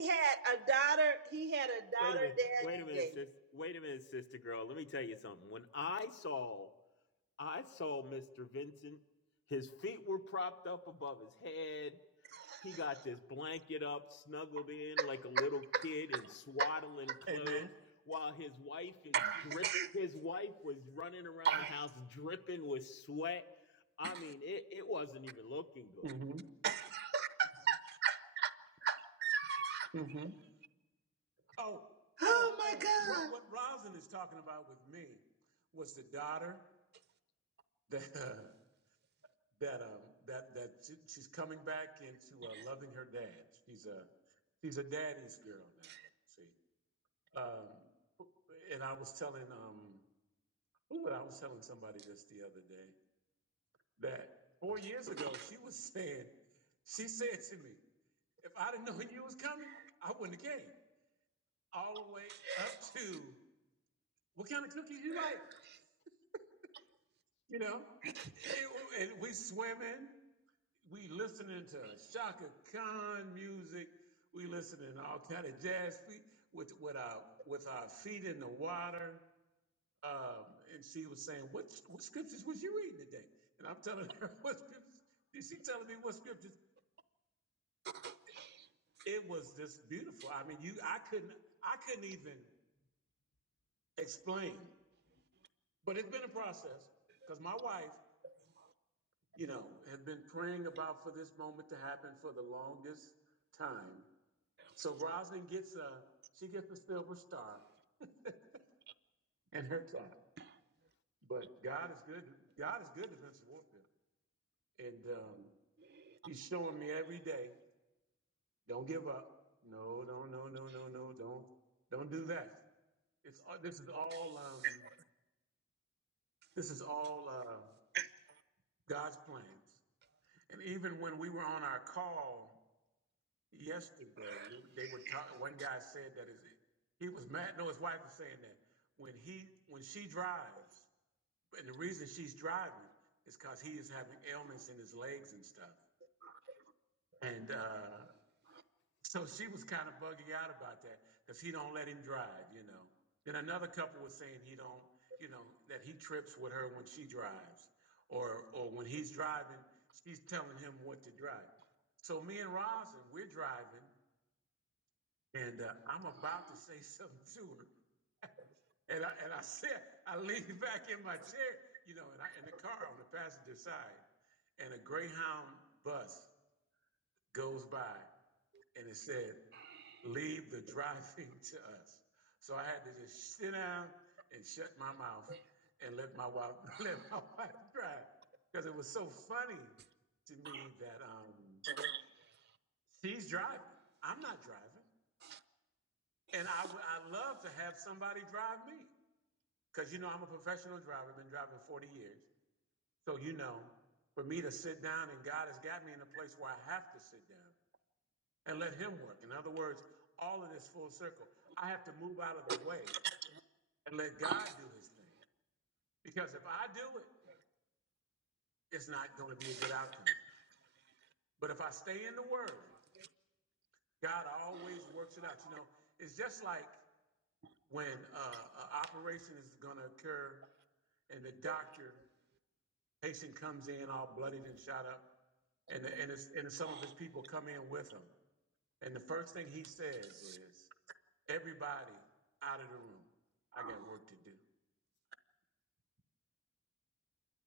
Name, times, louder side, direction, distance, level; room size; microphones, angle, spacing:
voice 1, 0.0-2.7 2.9-3.1 12.4-12.8 15.0-15.1 19.1-19.9 21.4-21.8 26.6-28.5 28.8-29.9 32.2-33.3 42.5-42.6 45.8-46.1 55.2-55.4 62.4-62.7 65.1-65.3 68.0-68.6 87.9-88.7 104.6-104.7 115.8-116.2 124.6-124.7 127.9-128.1 134.2-134.6 134.8-135.2 146.2-146.3 148.5-148.6 179.7-180.1 185.3-185.4 186.7-186.8 190.4-190.7 191.6-192.0 195.2-195.4 212.5-212.6 212.9-213.0 213.3-213.4 214.2-214.4 219.4-219.7 220.1-220.2 223.0-223.1 225.2-225.6 236.7-236.9 243.6-243.9, right 6 dB, 55° right, 0.8 m, -36 dB
voice 2, 2.0-2.3 2.6-3.3 3.5-6.7 7.4-9.0 9.5-12.0 12.6-17.7 18.1-19.2 19.4-19.7 19.9-23.4 23.7-26.1, left 3 dB, 65° left, 0.9 m, -42 dB
voice 3, 17.3-17.7 26.0-26.4 29.9-30.3 31.6-31.8 32.3-35.2 35.7-36.6 37.9-38.5 39.6-44.1 44.6-46.0 46.4-46.5 47.3-47.9 48.5-50.0 50.9-52.9 54.0-54.3 54.6-56.3 56.9-57.8 58.4-59.7 60.0-60.7 61.7-63.4 64.4-65.4 67.5-67.9 68.2-70.1 70.8-73.9 74.3-76.2 76.5-79.2 80.0-83.3 83.6-84.9 85.3-86.5 89.0-92.5 94.0-94.7 95.8-96.9 97.3-97.9 99.4-103.1 103.5-104.0 104.8-106.0 106.3-107.6 108.0-108.3 109.5-110.2 111.2-113.8 114.8-115.5 116.3-117.5 118.7-119.2 119.6-121.4 121.9-122.5 123.2-124.8 126.6-127.7 128.9-129.6 130.3-132.5 133.5-136.5 137.0-138.5 139.0-140.6 141.5-142.9 143.3-145.7 147.2-148.1 149.0-151.0 151.3-152.9 153.3-154.8 155.2-157.5 157.9-159.6 160.0-161.5 162.0-163.9 165.3-167.7 168.9-171.6 171.9-174.0 174.6-176.2 177.3-178.1 178.7-179.4 180.0-183.9 184.3-185.3 185.8-188.1 188.5-189.7 190.3-191.6 193.0-193.7 194.0-194.8 196.3-198.9 199.7-202.2 203.1-203.7 204.2-207.5 208.5-209.8 210.2-211.3 211.6-212.9 213.9-214.7 215.0-215.1 216.0-217.1 218.7-220.1 221.4-222.7 224.0-225.7 226.0-226.7 227.7-230.4 231.1-232.0 233.0-235.0 235.7-238.1 238.8-240.7 241.3-242.0 242.4-243.0 243.5-244.4, right 4 dB, 80° right, 1.1 m, -45 dB
28.0 x 13.0 x 9.9 m
head